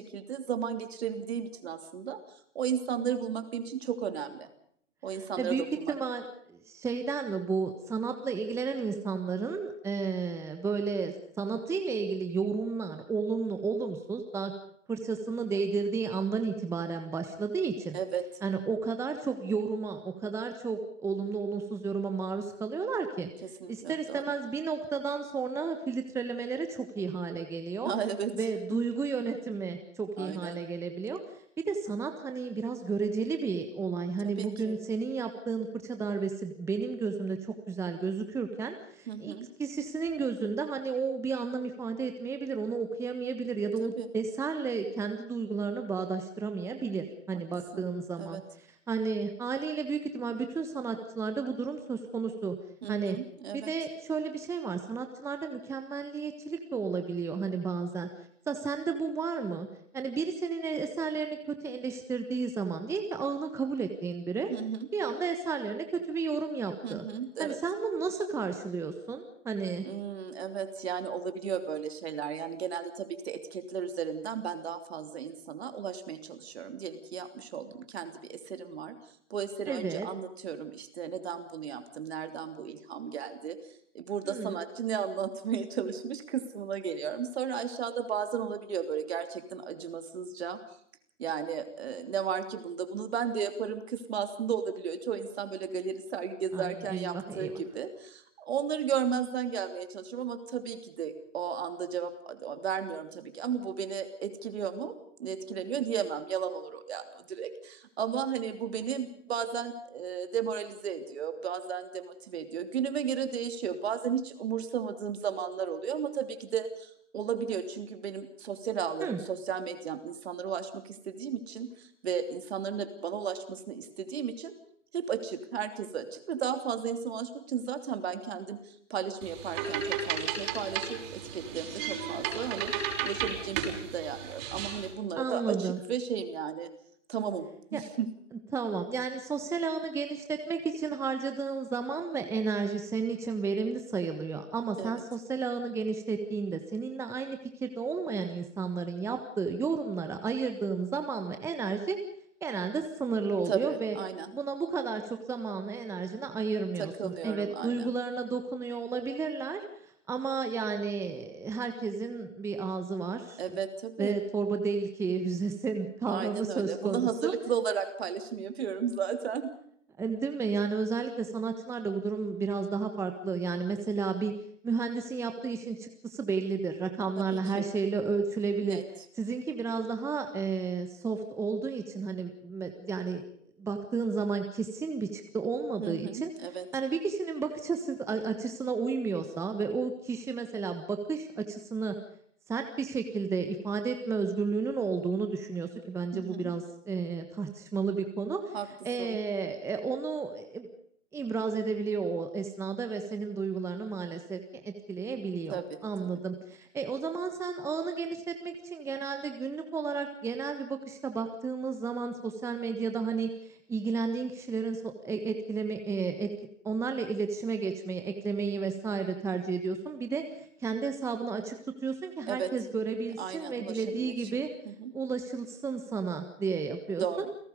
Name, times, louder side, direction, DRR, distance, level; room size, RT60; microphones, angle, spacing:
voice 1, 0.0-2.2 2.5-4.5 5.0-6.0 17.9-18.2 23.4-24.3 27.8-28.3 28.7-28.8 30.2-30.6 34.2-34.8 39.1-39.5 43.8-44.1 47.3-47.4 47.7-47.9 48.2-48.4 52.8-53.7 64.5-64.9 66.8-67.6 69.8-79.0 79.3-83.6 83.9-90.6 91.2-104.9 105.2-124.5 124.9-132.7 133.0-136.7 137.1-138.1 144.8-144.9 153.5-154.3 156.8-157.9 163.4-164.1 166.1-169.5 177.2-177.7 178.6-178.8 185.8-186.7 196.1-196.5 198.5-198.7 199.0-199.1 205.5-206.1 222.3-222.5 223.2-224.9 227.0-227.3, right 8 dB, 55° right, 7 dB, 3.2 m, -34 dB
voice 2, 5.4-14.5 14.9-18.0 18.4-23.3 23.7-27.9 28.4-31.2 31.6-39.3 39.6-52.5 52.9-53.2 53.5-58.1 58.5-59.7 59.9-64.5 64.9-67.0 67.4-69.9 79.7-80.1 84.3-84.6 96.5-97.5 119.0-119.2 135.2-135.8 137.7-137.8 138.5-152.0 152.4-154.0 154.3-159.6 160.1-163.4 164.0-167.3 170.0-174.3 174.6-178.8 179.2-183.2 183.6-186.3 186.7-192.0 192.5-198.6 198.8-200.7 201.1-216.3 216.6-221.6 221.8-224.5 224.9-227.3, right 5 dB, 5° right, 6 dB, 1.4 m, -32 dB
sound 1, 129.2-134.9, right 7 dB, 30° right, 5.4 m, -34 dB
29.5 x 18.0 x 5.3 m, 0.65 s
hypercardioid pair, 135°, 37 cm